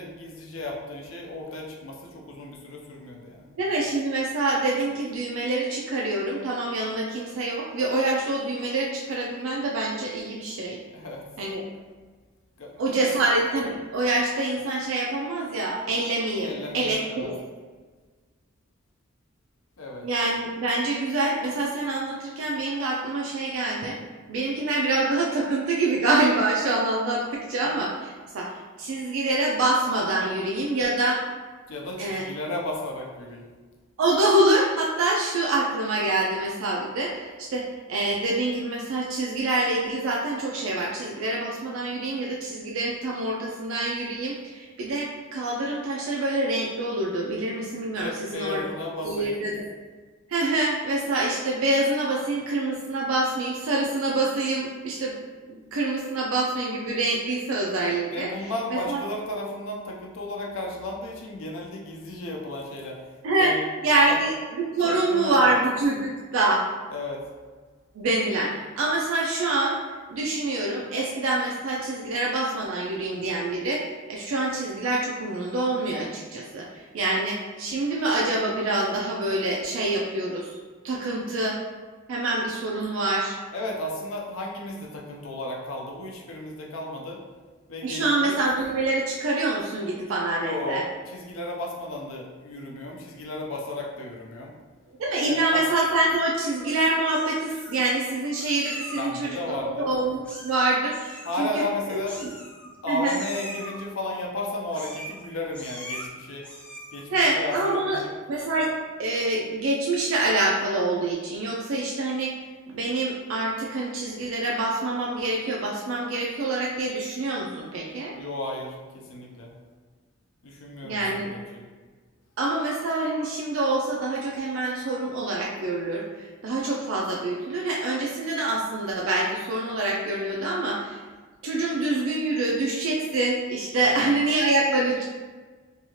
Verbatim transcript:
gizlice yaptığın şey ortaya çıkması çok uzun bir süre sürmüyordu yani. Değil mi? Şimdi mesela dedin ki düğmeleri çıkarıyorum. Tamam, yanımda kimse yok. Ve o yaşta o düğmeleri çıkarabilmen de bence iyi bir şey. Evet. Hani o cesaretten, o yaşta insan şey yapamaz ya, ellemeyeyim, elektrik. Evet. Yani bence güzel. Mesela sen anlatırken benim de aklıma şey geldi. Benimkiler biraz daha takıntı gibi galiba şu an anlattıkça ama mesela çizgilere basmadan yürüyeyim ya da ya da çizgilere e, basarak yürüyeyim. O da olur. Hatta şu aklıma geldi mesela bir de. İşte e, dediğin gibi mesela çizgilerle ilgili zaten çok şey var. Çizgilere basmadan yürüyeyim ya da çizgilerin tam ortasından yürüyeyim. Bir de kaldırım taşları böyle renkli olurdu. Bilir misin bilmiyorum, sizin orada. Mesela işte beyazına basayım, kırmızısına basmayayım, sarısına basayım, işte kırmızısına basmayayım gibi renkliyse özellikle. Yani bunlar mesela başkaları tarafından takıntı olarak karşılandığı için genelde gizlice yapılan şeyler. Yani bir sorun mu var bu çocukta? Evet. Denilen. Ama mesela şu an düşünüyorum, eskiden mesela çizgilere basmadan yürüyeyim diyen biri, e, şu an çizgiler çok umurunda olmuyor açıkçası. Yani şimdi mi acaba biraz daha böyle şey yapıyoruz, takıntı, hemen bir sorun var. Evet, aslında hangimizde takıntı olarak kaldı? Bu hiçbirimizde kalmadı. Ve şu an mesela düğmeleri çıkarıyor musun gidip anneannede? Çizgilere basmadan da yürümüyorum, çizgilere basarak da yürümüyorum. Değil mi? İlla mesela sen o çizgiler muhabbeti, yani sizin şehirde sizin çocukluğunuzda olmuş vardır. Hala çünkü mesela A V M'ye girince falan yaparsam o hareketi gülerim yani geçmişe. He, ama bunu mesela e, geçmişle alakalı olduğu için, yoksa işte hani benim artık hani çizgilere basmamam gerekiyor, basmam gerekiyor olarak diye düşünüyor musun peki? Yok, hayır, kesinlikle. Düşünmüyorum. Yani ama mesela hani şimdi olsa daha çok hemen sorun olarak görülür. Daha çok fazla büyütülür. Yani öncesinde de aslında belki sorun olarak görülüyordu ama çocuğum düzgün yürü, düşeceksin, işte hani niye ayakları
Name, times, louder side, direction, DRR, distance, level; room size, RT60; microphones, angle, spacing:
voice 1, 0.0-3.5 10.9-11.3 12.6-13.3 16.4-17.4 19.8-20.1 27.6-27.7 31.7-33.5 48.0-49.5 58.1-63.1 63.4-63.6 64.0-64.2 64.8-65.5 66.9-67.3 83.5-87.2 87.7-88.4 90.4-94.5 95.2-95.6 98.9-99.9 101.2-102.2 102.8-106.5 106.9-108.1 118.1-119.5 120.4-121.7 133.8-134.0, left 1 dB, 85° left, -1 dB, 0.6 m, -34 dB
voice 2, 3.6-10.8 11.4-11.6 12.8-17.4 20.0-24.0 24.3-28.5 28.8-31.2 32.0-32.2 34.0-48.6 49.0-49.6 50.3-55.1 55.5-58.3 58.7-59.0 63.2-63.5 63.8-64.3 64.7-66.6 68.0-69.8 70.1-73.8 74.1-80.6 80.8-81.6 82.1-83.3 87.8-90.8 95.0-101.5 101.9-102.3 102.9-103.2 107.1-108.7 109.0-112.3 112.7-118.1 120.8-121.3 122.4-131.0 131.4-135.0, right 2 dB, 75° right, -2 dB, 0.4 m, -26 dB
Meow, 96.3-96.7 97.0-97.7 98.4-99.2 100.2-100.6 100.9-101.3 102.1-102.8 103.0-103.8 104.7-105.2 105.5-106.1 106.4-107.0 107.4-107.9, equal, 5° left, 0.4 m, -40 dB
2.7 x 2.3 x 2.9 m, 1.4 s
head